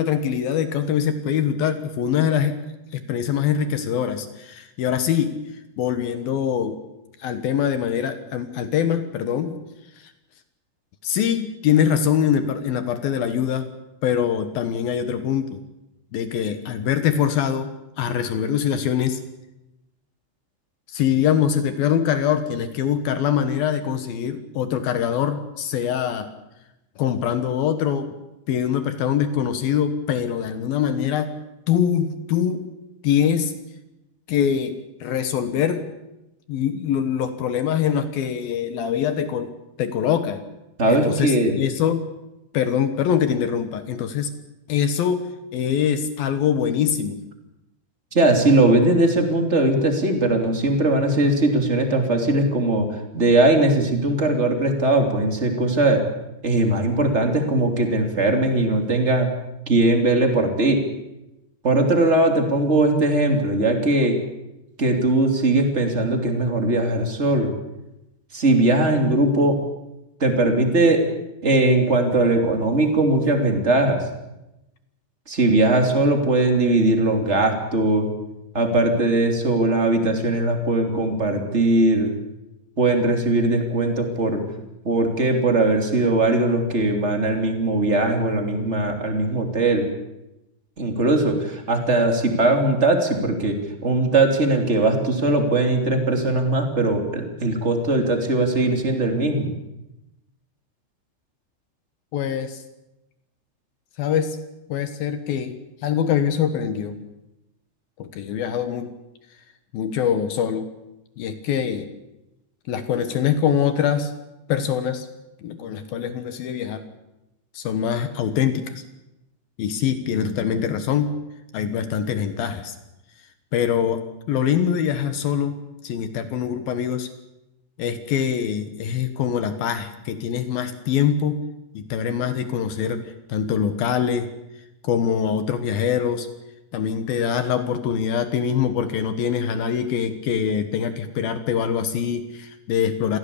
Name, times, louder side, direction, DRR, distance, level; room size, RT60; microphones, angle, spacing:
voice 1, 0.0-2.6 2.9-5.4 5.8-6.8 7.2-9.6 11.0-13.7 14.0-15.6 16.1-17.7 18.0-19.2 20.9-26.3 27.0-28.1 28.5-31.3 31.7-32.6 33.0-33.5 34.3-35.9 36.5-39.5 39.8-40.4 40.9-42.1 42.5-44.3 44.7-47.2 102.1-102.6 104.0-104.4 104.7-105.6 105.8-107.0 108.0-108.9 109.7-110.7 111.2-111.9 112.7-114.1 114.5-115.1 115.4-116.8 117.5-118.8 119.6-121.2 121.5-122.7 123.5-125.6 125.8-127.1 127.8-131.4 131.7-134.3 134.8-136.3 136.7-143.2, left 8 dB, 70° left, 9 dB, 2.4 m, -23 dB
voice 2, 40.8-41.5 48.1-52.9 53.1-56.0 56.4-59.3 59.7-60.8 61.6-64.2 64.8-67.5 68.3-69.6 70.2-71.0 71.4-74.0 75.3-78.1 78.5-82.1 82.8-84.4 84.8-89.9 90.8-93.6 93.8-99.5, right 2 dB, 20° right, 3 dB, 2.1 m, -20 dB
26.0 x 16.5 x 8.5 m, 0.93 s
omnidirectional pair, 5.9 m